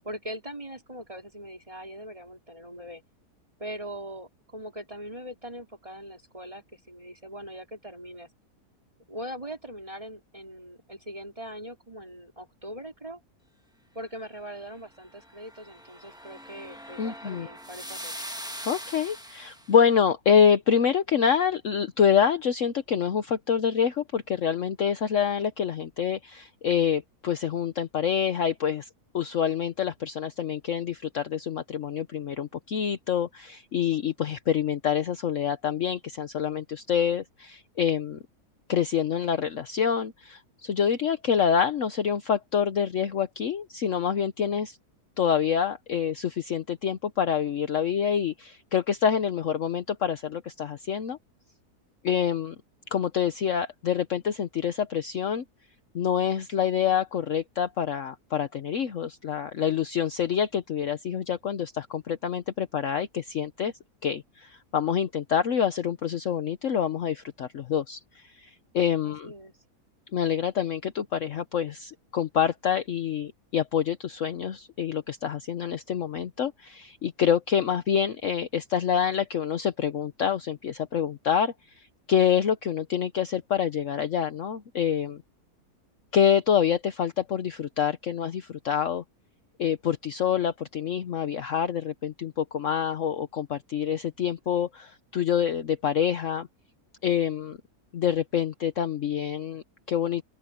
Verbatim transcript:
Porque él también es como que a veces sí me dice: "Ay, ya deberíamos de tener un bebé". Pero como que también me ve tan enfocada en la escuela que sí me dice: "Bueno, ya que termines". Voy a voy a terminar en en el siguiente año, como en octubre, creo, porque me revalidaron bastantes créditos, entonces creo que, pues, va a estar Ujú. bien para esa fecha. Okey. Bueno, eh, primero que nada, l tu edad yo siento que no es un factor de riesgo, porque realmente esa es la edad en la que la gente, eh, pues, se junta en pareja y, pues, usualmente las personas también quieren disfrutar de su matrimonio primero un poquito y y, pues, experimentar esa soledad también, que sean solamente ustedes, em, creciendo en la relación. So, yo diría que la edad no sería un factor de riesgo aquí, sino más bien tienes todavía, eh, suficiente tiempo para vivir la vida y creo que estás en el mejor momento para hacer lo que estás haciendo. Em, Como te decía, de repente sentir esa presión no es la idea correcta para, para tener hijos. La, la ilusión sería que tuvieras hijos ya cuando estás completamente preparada y que sientes, ok, vamos a intentarlo y va a ser un proceso bonito y lo vamos a disfrutar los dos. Em, Así es. Me alegra también que tu pareja pues comparta y, y apoye tus sueños y lo que estás haciendo en este momento. Y creo que más bien eh, esta es la edad en la que uno se pregunta o se empieza a preguntar qué es lo que uno tiene que hacer para llegar allá, ¿no? Em, ¿qué todavía te falta por disfrutar que no has disfrutado eh, por ti sola, por ti misma, viajar de repente un poco más o, o compartir ese tiempo tuyo de, de pareja? Em, de repente también, qué bonito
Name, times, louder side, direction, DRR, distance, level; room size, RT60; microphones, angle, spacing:
voice 1, 0.0-3.0 3.6-8.3 9.1-13.2 13.9-18.3 69.0-69.5, equal, 20° right, 4.6 m, -41 dB
sound 1, 15.1-19.7, equal, 5° right, 1.2 m, -41 dB
voice 2, 17.0-17.5 18.7-28.9 29.1-38.2 38.7-44.8 45.2-51.2 52.0-52.5 52.9-55.4 55.9-63.7 64.0-69.3 70.1-85.2 86.1-89.0 89.6-96.5 97.0-97.6 97.9-100.2, left 8 dB, 55° left, 1.2 m, -26 dB
open air
omnidirectional pair, 1.7 m